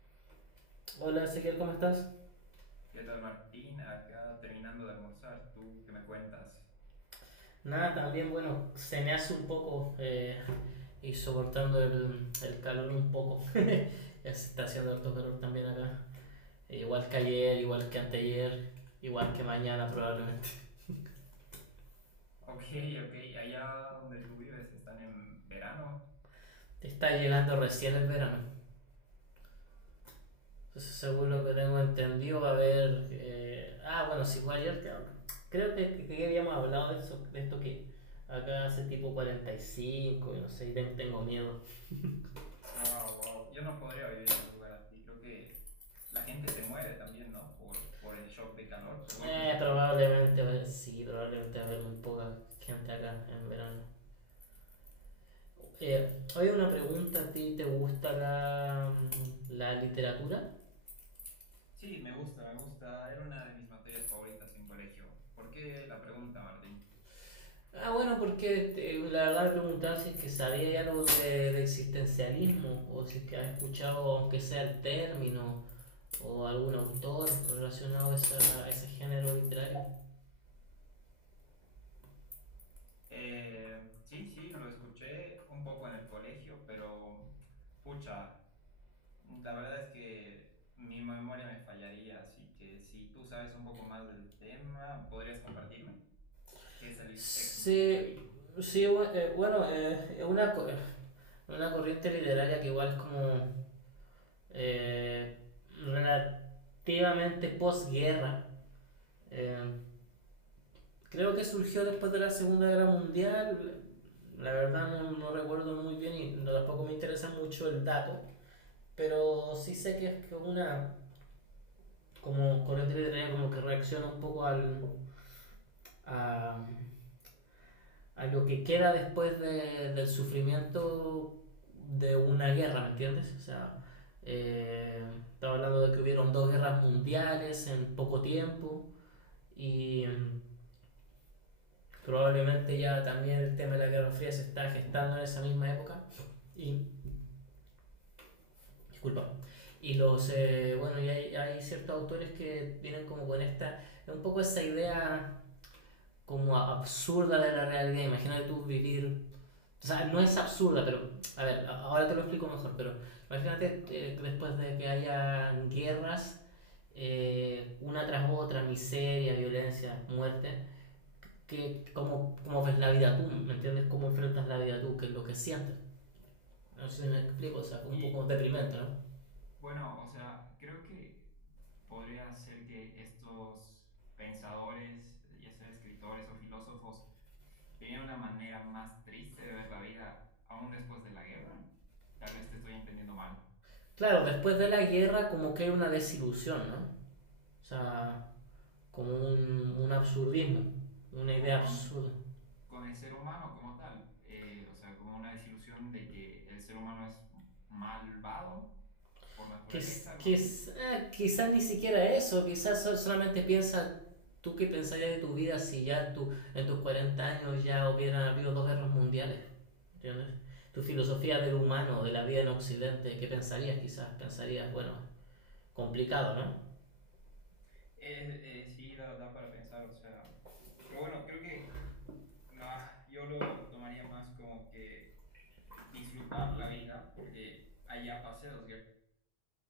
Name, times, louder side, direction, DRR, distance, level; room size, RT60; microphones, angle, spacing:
voice 1, 0.9-2.2 7.3-16.4 16.7-18.7 19.0-20.6 20.9-21.1 21.5-21.6 26.4-28.6 30.7-35.2 35.5-37.8 38.3-42.9 47.9-48.0 49.2-53.8 55.8-60.5 67.1-75.7 76.2-79.8 96.6-96.8 97.2-98.1 98.5-101.1 101.5-103.7 104.5-105.3 105.7-106.5 106.9-108.6 109.3-109.8 111.1-113.9 114.2-118.2 119.0-121.0 122.2-125.5 126.1-126.9 128.2-131.3 131.7-138.8 139.6-140.3 142.0-147.3 148.2-148.3 148.9-155.4 156.3-159.3 159.8-166.4 166.9-170.8 171.5-175.8 176.8-179.1 194.0-197.0 197.6-198.3 198.9-202.1 209.3-209.4 209.7-214.0 214.4-219.5 220.0-225.0 225.8-226.7 230.8-230.9 231.7-232.2 233.4-233.5 235.7-236.0 236.3-236.5, right 1 dB, 45° right, 1 dB, 0.8 m, -33 dB
voice 2, 2.9-6.6 22.4-26.0 31.1-31.5 42.7-45.5 46.1-49.8 53.0-53.1 61.8-66.8 79.6-79.8 83.1-87.3 87.8-88.4 89.2-90.5 90.8-96.0 96.8-98.3 144.9-145.0 163.8-164.0 177.9-178.2 179.6-181.1 181.4-181.6 181.9-183.8 184.2-187.0 187.5-190.2 190.5-191.7 192.2-193.4 201.3-201.8 202.7-208.7 209.4-210.5 227.7-230.4 230.9-231.7 232.5-235.1 235.9-237.6 237.9-238.8, equal, 25° left, -2 dB, 1.6 m, -47 dB
5.7 x 4.7 x 3.6 m, 0.69 s
omnidirectional pair, 1.2 m